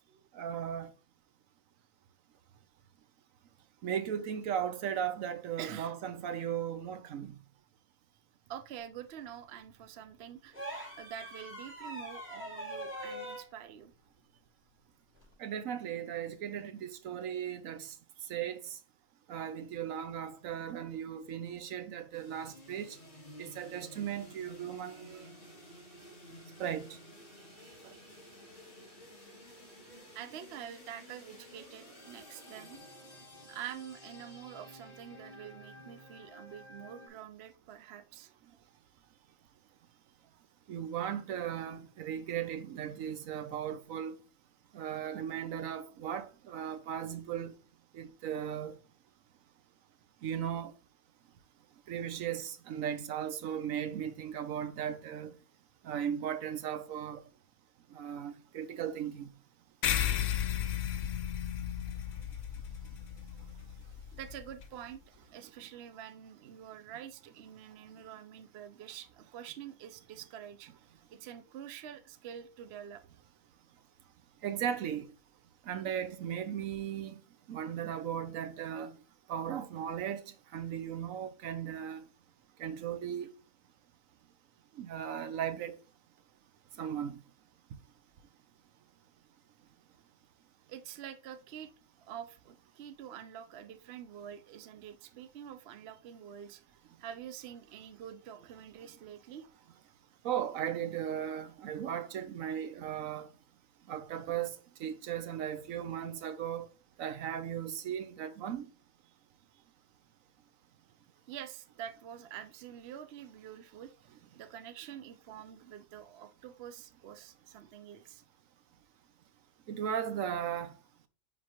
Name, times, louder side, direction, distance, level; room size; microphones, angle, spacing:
voice 1, 0.3-0.9 3.8-7.3 15.4-18.0 18.3-18.8 19.3-23.0 23.4-25.3 26.6-27.0 27.8-27.9 40.7-44.2 44.7-47.5 47.9-48.8 50.2-50.7 51.9-55.3 55.8-57.2 57.9-59.3 74.4-75.1 75.7-77.2 77.5-79.0 79.3-82.0 82.6-83.3 84.8-85.8 86.8-87.2 100.2-103.3 103.9-106.7 107.0-108.7 119.7-120.7, right 9 dB, 80° right, 1.1 m, -37 dB
voice 2, 5.6-6.0 8.5-10.6 10.9-13.9 18.2-18.3 27.4-28.1 30.1-38.3 40.3-40.4 64.1-65.0 65.3-73.0 90.7-91.7 92.1-96.6 97.0-99.5 109.5-109.6 111.3-113.9 114.4-118.2, right 9 dB, 60° right, 0.8 m, -47 dB
sound 1, 10.5-13.5 15.2-15.3, equal, 10° right, 2.7 m, -42 dB
sound 2, 22.1-37.1, left 1 dB, 40° left, 2.8 m, -53 dB
sound 3, 59.8-64.7, left 10 dB, 70° left, 1.0 m, -34 dB
9.3 x 4.2 x 2.9 m
omnidirectional pair, 1.4 m